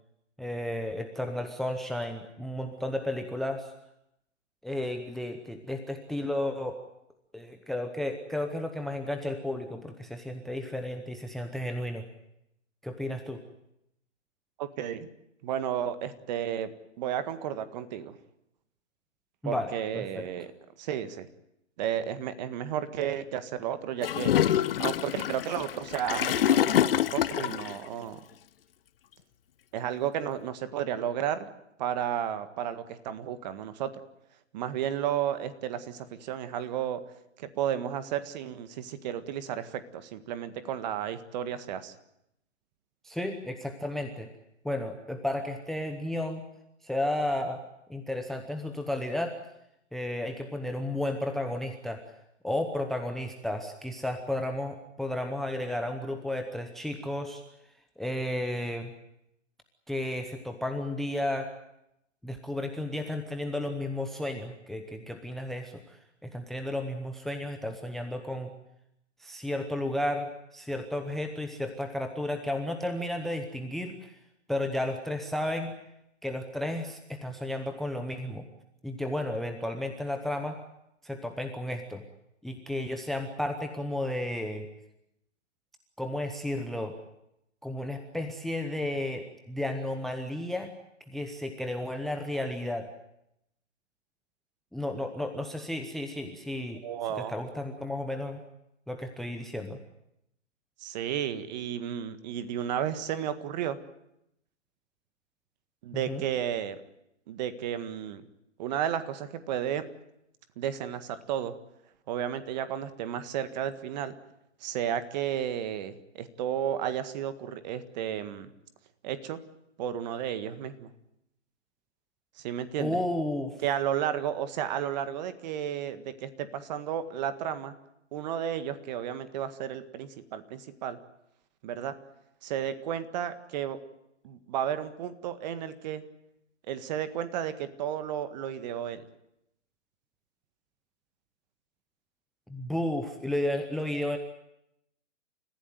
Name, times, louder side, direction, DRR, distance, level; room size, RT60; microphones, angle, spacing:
voice 1, 0.4-3.7 4.6-6.8 7.3-12.1 12.8-13.4 19.4-20.2 43.0-44.3 44.6-46.4 46.8-47.6 47.9-49.4 49.9-52.0 52.4-57.4 58.0-58.9 59.9-61.5 62.2-68.5 69.2-74.1 74.5-75.7 76.2-78.5 78.8-80.6 81.0-82.0 82.4-84.7 86.0-86.9 87.6-90.7 91.1-92.9 94.7-96.8 97.2-98.4 98.9-99.8 105.9-106.2 122.8-123.5 142.5-144.2, left 1 dB, ahead, 7 dB, 0.8 m, -33 dB
voice 2, 14.6-15.1 15.4-16.7 17.0-18.2 19.4-20.5 20.8-21.3 21.8-28.2 29.7-31.5 31.8-33.9 34.5-37.0 37.4-41.9 96.8-97.3 100.8-103.8 105.8-106.8 107.3-108.2 108.6-109.9 110.6-111.6 112.1-114.1 114.6-118.5 119.0-119.4 119.8-120.9 122.4-123.0 123.6-127.8 128.1-131.0 131.6-132.0 132.4-133.8 134.2-136.0 136.7-139.0, right 10 dB, 35° right, 12 dB, 1.8 m, -33 dB
Gurgling / Toilet flush, 24.0-27.8, left 10 dB, 50° left, 0.9 m, -26 dB
29.0 x 15.0 x 9.4 m, 0.82 s
figure-of-eight pair, 135°, 38 cm